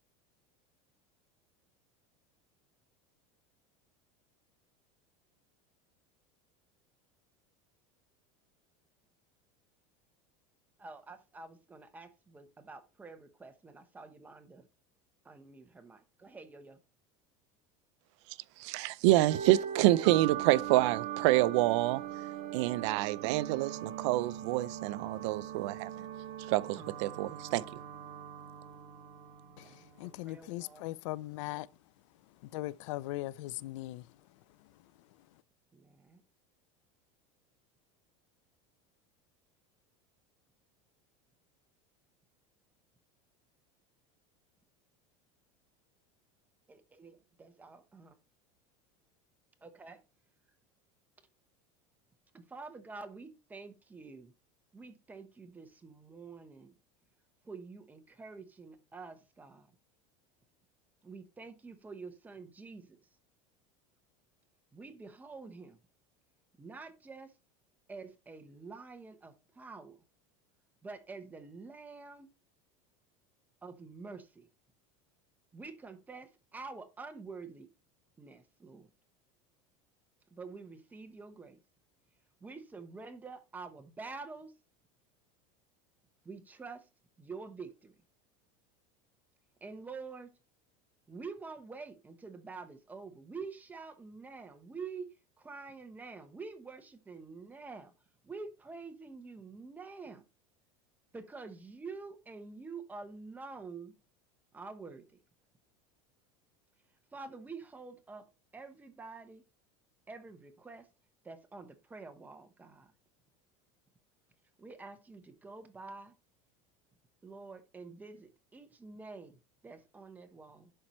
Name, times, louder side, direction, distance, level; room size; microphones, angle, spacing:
voice 1, 10.8-14.7 15.2-16.8 29.4-31.0 35.7-36.2 46.7-48.2 49.6-50.0 52.3-54.3 54.7-56.8 57.4-59.7 61.0-63.0 64.7-65.8 66.6-67.3 67.9-70.0 70.8-72.3 73.6-74.5 75.5-77.7 78.2-78.9 80.3-81.6 82.4-84.5 86.2-86.9 87.2-87.9 89.6-90.3 91.1-97.9 98.2-100.3 101.1-103.9 104.5-105.0 107.1-108.2 108.5-109.4 110.1-110.9 111.2-112.9 114.6-116.1 117.2-120.7, right 4 dB, 10° right, 0.9 m, -47 dB
voice 2, 18.6-22.0 22.5-26.1 26.5-27.6, right 17 dB, 70° right, 0.5 m, -27 dB
sound 1, 19.3-30.3, right 10 dB, 55° right, 1.0 m, -41 dB
voice 3, 29.6-31.7 32.3-34.9 35.2-35.3, left 17 dB, 80° left, 0.4 m, -40 dB
11.0 x 4.4 x 3.1 m
supercardioid pair, 155°, 16 cm